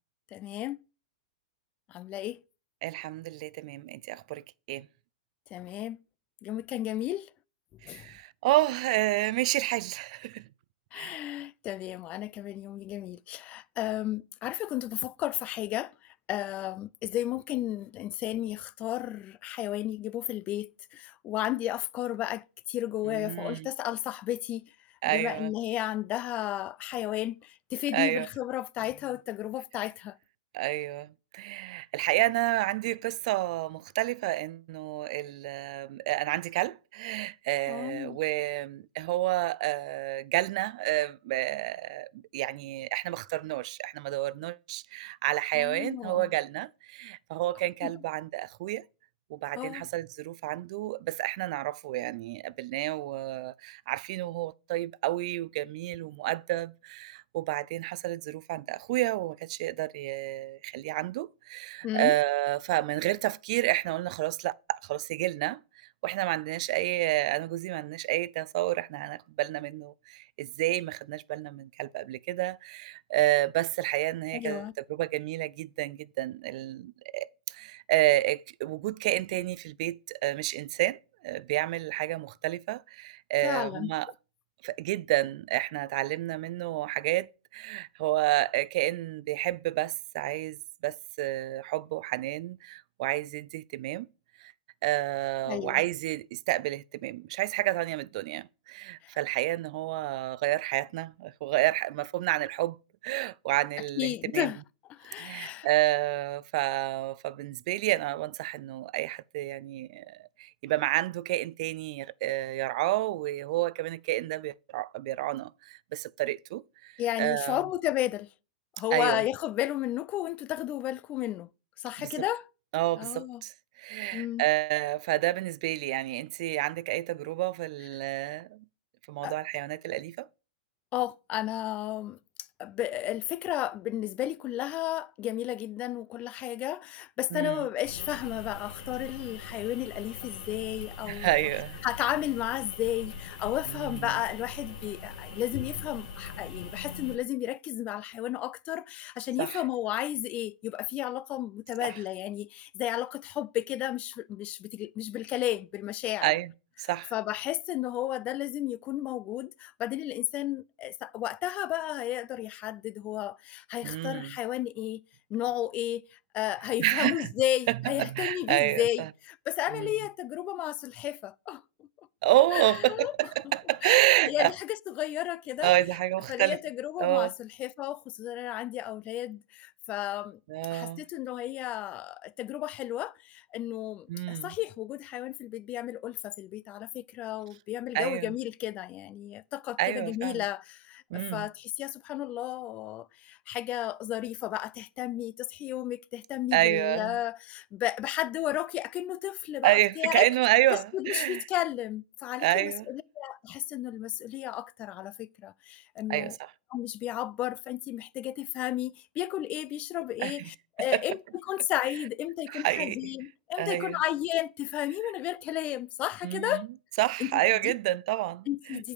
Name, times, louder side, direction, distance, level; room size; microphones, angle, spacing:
voice 1, 0.3-0.8 1.9-2.4 5.5-6.0 6.4-7.3 7.8-8.1 10.9-24.6 25.1-30.2 37.7-38.2 45.5-46.3 47.8-47.9 49.6-49.9 61.8-62.2 74.3-74.7 83.4-83.9 95.5-95.8 99.0-99.1 104.0-104.6 104.9-105.7 117.0-118.3 118.8-121.5 121.8-122.5 123.0-123.4 124.1-124.4 129.2-129.4 130.9-132.2 132.6-141.5 141.8-156.3 157.1-165.0 165.3-171.6 172.5-173.1 173.8-175.7 176.3-180.4 180.7-200.3 200.7-206.4 206.7-211.2 211.5-216.7 217.2-217.7 218.5-218.9, left 14 dB, 30° left, 0.4 m, -33 dB
voice 2, 2.8-4.9 7.8-10.4 10.9-11.2 23.1-23.7 25.0-25.5 27.9-28.3 30.5-31.1 31.3-48.8 49.3-65.6 66.0-74.6 74.9-81.0 81.2-84.1 84.6-90.6 90.8-94.1 94.4-94.5 94.8-102.8 103.0-104.5 105.2-116.9 117.2-117.6 118.9-119.2 122.0-122.2 122.7-123.5 123.8-128.6 129.1-130.3 137.3-137.7 141.1-141.8 143.7-144.1 149.4-149.6 151.8-151.9 156.2-156.5 156.8-157.1 163.8-164.3 166.8-167.3 167.7-169.1 169.7-169.9 172.2-174.5 175.6-176.6 177.0-177.3 180.5-181.0 184.1-184.6 187.9-188.3 189.8-190.5 191.1-191.5 196.5-197.2 199.6-201.4 202.4-202.8 206.1-206.5 210.2-210.3 210.9-211.0 212.5-213.0 213.6-214.0 216.2-216.6 217.0-218.8, right 17 dB, 55° right, 0.4 m, -29 dB
sound 1, 137.8-147.2, left 5 dB, 60° left, 1.5 m, -42 dB
8.7 x 5.3 x 4.9 m
hypercardioid pair, 120°, 5 cm